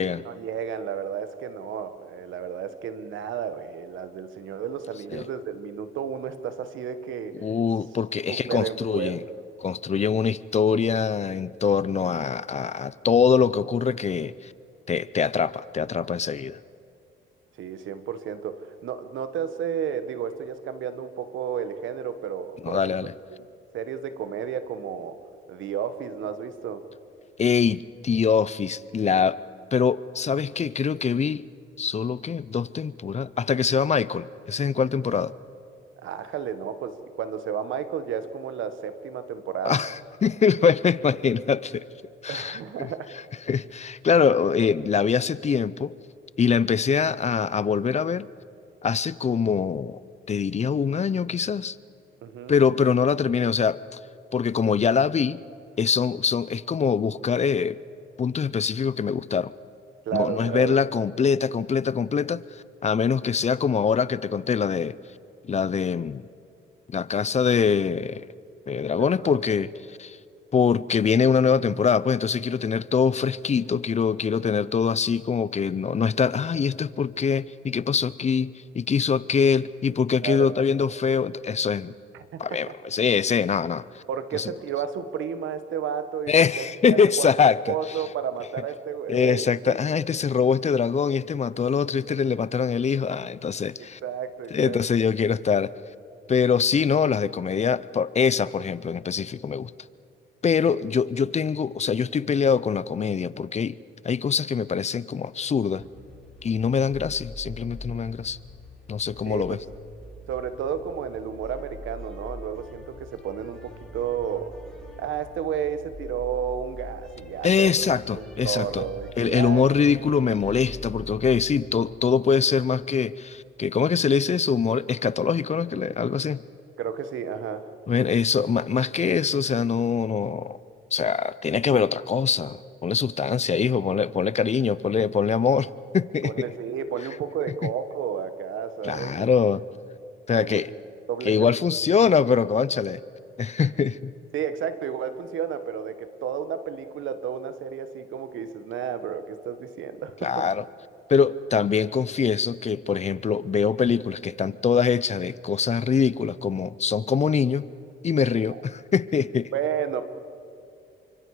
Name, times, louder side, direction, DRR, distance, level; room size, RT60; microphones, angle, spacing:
voice 1, 0.0-7.4 8.3-9.4 17.6-22.9 23.7-25.1 25.5-26.8 36.0-39.8 42.3-43.1 52.2-52.5 60.0-60.8 69.0-69.4 80.2-80.5 82.1-82.6 84.1-89.8 93.8-94.8 100.6-100.8 109.3-109.6 110.3-114.5 115.0-117.7 118.1-119.6 126.8-127.7 136.2-139.5 140.3-140.6 141.1-141.5 142.0-142.2 144.3-150.4 159.5-160.0, right 8 dB, 75° right, 11 dB, 1.4 m, -32 dB
voice 2, 7.3-9.2 9.6-14.5 14.9-16.6 22.6-23.1 27.4-29.4 29.7-31.4 31.8-35.3 39.6-41.9 42.2-42.9 43.5-45.9 46.4-48.3 48.8-50.0 50.3-51.8 52.5-54.0 54.3-55.4 55.8-57.8 58.2-59.5 60.1-65.0 65.4-66.2 66.9-68.2 68.7-69.7 70.0-70.2 70.5-78.5 78.7-81.9 82.4-84.0 84.3-84.5 86.3-88.0 89.1-94.0 94.5-95.7 96.3-99.7 100.4-103.8 104.0-105.8 106.4-108.4 108.9-109.6 117.4-118.8 119.2-126.4 127.9-130.6 130.9-136.5 138.8-139.6 140.3-140.7 141.2-143.0 143.4-144.1 150.2-150.6 151.1-157.7 158.0-159.5, left 6 dB, 35° left, 19 dB, 0.6 m, -23 dB
sound 1, 105.8-123.1, left 1 dB, 5° left, 5.7 m, -44 dB
29.0 x 25.5 x 4.9 m, 2.5 s
cardioid pair, 90°, 20 cm